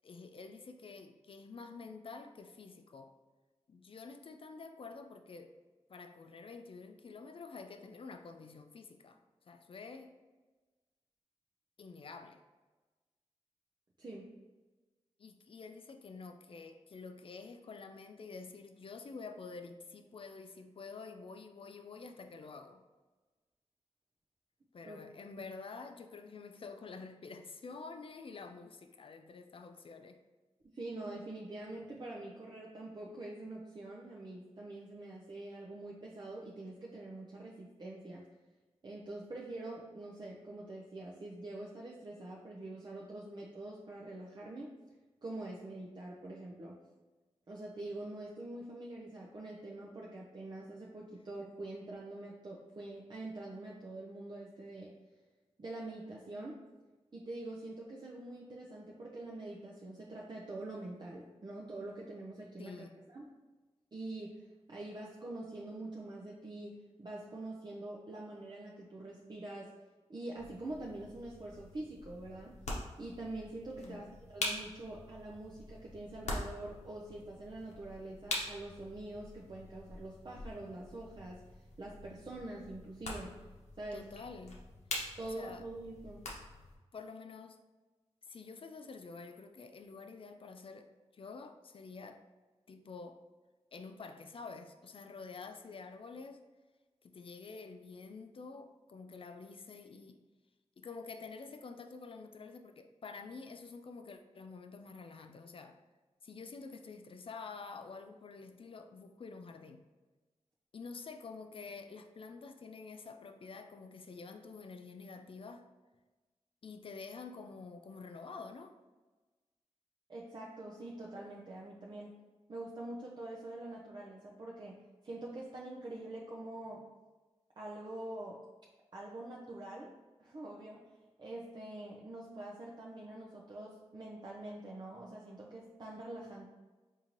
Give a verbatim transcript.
eh, él dice que, que es más mental que físico. Yo no estoy tan de acuerdo porque para correr veintiún kilómetros hay que tener una condición física. O sea, eso es innegable. Sí. Y, y él dice que no, que, que lo que es es con la mente y decir yo sí voy a poder y sí puedo y sí puedo y voy y voy y voy hasta que lo hago. Pero Ok. en verdad yo creo que yo me quedo con las respiraciones y la música de entre estas opciones. Sí, no, definitivamente para mí correr tampoco es una opción. A mí también se me hace algo muy pesado y tienes que tener mucha resistencia. Entonces prefiero, no sé, como te decía, si llego a estar estresada, prefiero usar otros métodos para relajarme, como es meditar, por ejemplo. O sea, te digo, no estoy muy familiarizada con el tema porque apenas hace poquito fui entrándome, a to- fui adentrándome a todo el mundo este de, de la meditación. Y te digo, siento que es algo muy interesante porque en la meditación se trata de todo lo mental, ¿no? Todo lo que tenemos aquí en la Sí, cabeza. Y ahí vas conociendo mucho más de ti, vas conociendo la manera en la que tú respiras y así como también es un esfuerzo físico, ¿verdad? Y también siento que te vas centrando mucho a la música que tienes alrededor o si estás en la naturaleza, a los sonidos que pueden causar los pájaros, las hojas, las personas inclusive, ¿sabes? total. O Todo, todo sea, eso. por lo menos, si yo fuese a hacer yoga, yo creo que el lugar ideal para hacer yoga sería tipo en un parque, ¿sabes? O sea, rodeada así de árboles, que te llegue el viento, como que la brisa y, y como que tener ese contacto con la naturaleza, porque para mí esos son como que los momentos más relajantes. O sea, si yo siento que estoy estresada o algo por el estilo, busco ir a un jardín. Y no sé, como que las plantas tienen esa propiedad, como que se llevan tus energías negativas y te dejan como, como renovado, ¿no? Exacto, sí, totalmente. A mí también me gusta mucho todo eso de la naturaleza porque siento que es tan increíble como algo, algo natural, obvio, este, nos puede hacer tan bien a nosotros mentalmente, ¿no? O sea, siento que es tan relajante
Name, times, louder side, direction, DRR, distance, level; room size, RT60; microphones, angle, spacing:
voice 1, 0.0-3.1 3.7-5.6 5.9-9.2 9.5-10.1 11.8-12.4 15.2-22.8 24.7-30.2 62.6-63.0 73.8-74.2 83.9-84.7 85.2-85.7 86.9-87.6 88.3-92.2 92.7-93.2 93.7-96.4 97.0-100.2 100.8-105.8 106.2-109.8 110.7-115.7 116.6-118.7, left 4 dB, 55° left, 7 dB, 0.3 m, -48 dB
voice 2, 14.0-14.3 24.8-25.0 25.4-25.5 30.7-38.2 38.8-44.7 45.2-46.8 47.5-54.9 55.6-56.6 57.1-63.3 63.9-69.7 70.1-83.4 83.8-84.2 85.2-86.3 120.1-122.2 122.5-126.9 127.6-128.4 128.9-129.9 130.2-130.9 131.2-136.5, right 2 dB, 40° right, -3 dB, 0.5 m, -45 dB
sound 1, 70.4-86.8, left 2 dB, 90° left, 0.7 m, -45 dB
3.7 x 2.7 x 3.0 m, 1.2 s
cardioid pair, 65°, 11 cm